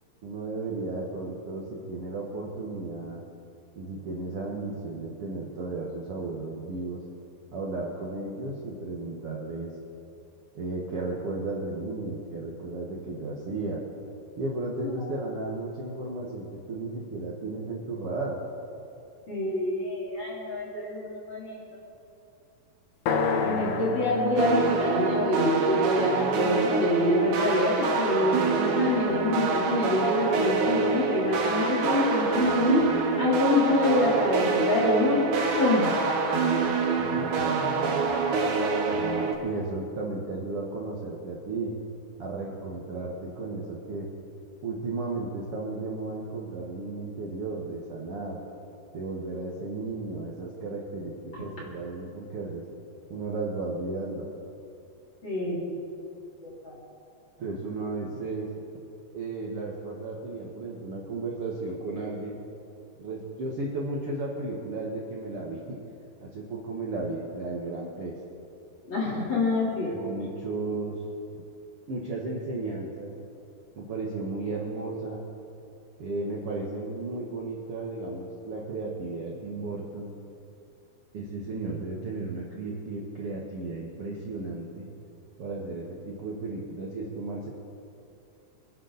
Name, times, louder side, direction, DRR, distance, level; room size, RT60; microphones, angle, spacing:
voice 1, 0.2-3.2 3.8-7.0 7.5-9.7 10.5-13.8 14.4-18.4 23.3-23.7 37.0-38.1 38.9-41.7 42.2-44.1 44.6-48.4 48.9-52.6 53.1-54.3 57.4-58.5 59.1-62.4 63.0-65.8 66.2-68.1 69.1-69.2 69.8-71.0 71.9-73.1 73.7-75.2 76.0-80.1 81.1-84.9 85.4-87.5, right 3 dB, 50° right, -3 dB, 1.8 m, -34 dB
voice 2, 19.3-21.6 23.4-32.9 33.2-35.2 35.6-35.9 55.2-55.6 56.4-56.7 68.9-69.9, left 2 dB, 30° left, -6 dB, 3.9 m, -26 dB
sound 1, 23.1-27.0, left 4 dB, 75° left, 2.8 m, -31 dB
sound 2, 24.4-39.3, right 4 dB, 90° right, 3.6 m, -26 dB
25.5 x 11.0 x 4.1 m, 2.6 s
omnidirectional pair, 4.3 m